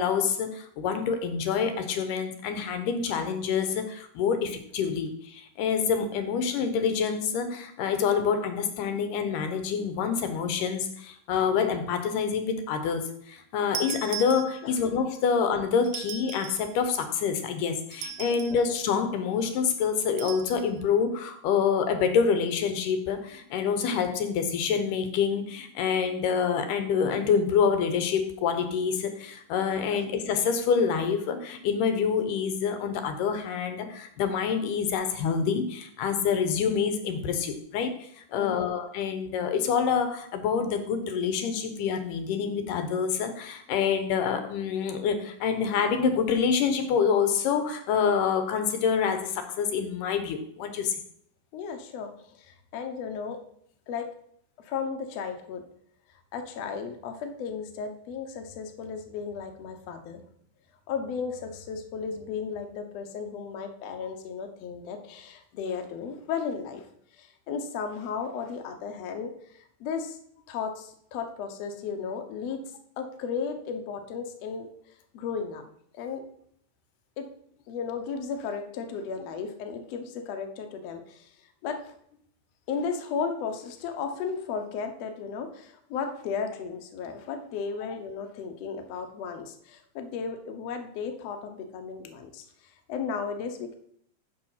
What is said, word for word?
allows one to enjoy achievements and handling challenges more effectively. As um, emotional intelligence, uh, it's all about understanding and managing one's emotions uh, while empathizing with others. Uh, is another is one of the another key aspect of success, I guess. And uh, strong emotional skills also improve uh, a better relationship, and also helps in decision making, and uh, and uh, and to improve our leadership qualities. Uh, and a successful life, in my view, is uh, on the other hand, the mind is as healthy as the resume is impressive, right? Uh, and uh, it's all uh, about the good relationship we are maintaining with others, and uh, mm, and having a good relationship will also uh, consider as a success, in my view. What do you say? Yeah, sure. And you know, like from the childhood, a child often thinks that being successful is being like my father, or being successful is being like the person whom my parents, you know, think that they are doing well in life. And somehow, or the other hand, this thoughts thought process, you know, leads a great importance in growing up. And it, you know, gives a character to their life, and it gives a character to them. But in this whole process, they often forget that, you know, what their dreams were, what they were, you know, thinking about once, what they what they thought of becoming once. And nowadays we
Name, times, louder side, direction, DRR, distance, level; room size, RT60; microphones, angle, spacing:
voice 1, 0.0-51.0, left 6 dB, 90° left, 8 dB, 2.5 m, -27 dB
sound 1, 13.7-14.9 15.8-16.7 17.9-18.7 20.2-20.6, right 7 dB, 80° right, 1.9 m, -37 dB
voice 2, 38.3-38.7 51.5-53.4 53.9-54.1 54.6-55.6 56.3-60.2 60.9-66.9 67.1-70.2 70.5-72.6 73.0-74.7 75.1-75.6 76.0-76.2 77.2-77.3 77.7-81.3 81.6-81.9 82.7-92.5 92.9-93.7, left 6 dB, 65° left, 5 dB, 1.8 m, -35 dB
6.8 x 5.5 x 5.6 m, 0.66 s
omnidirectional pair, 3.7 m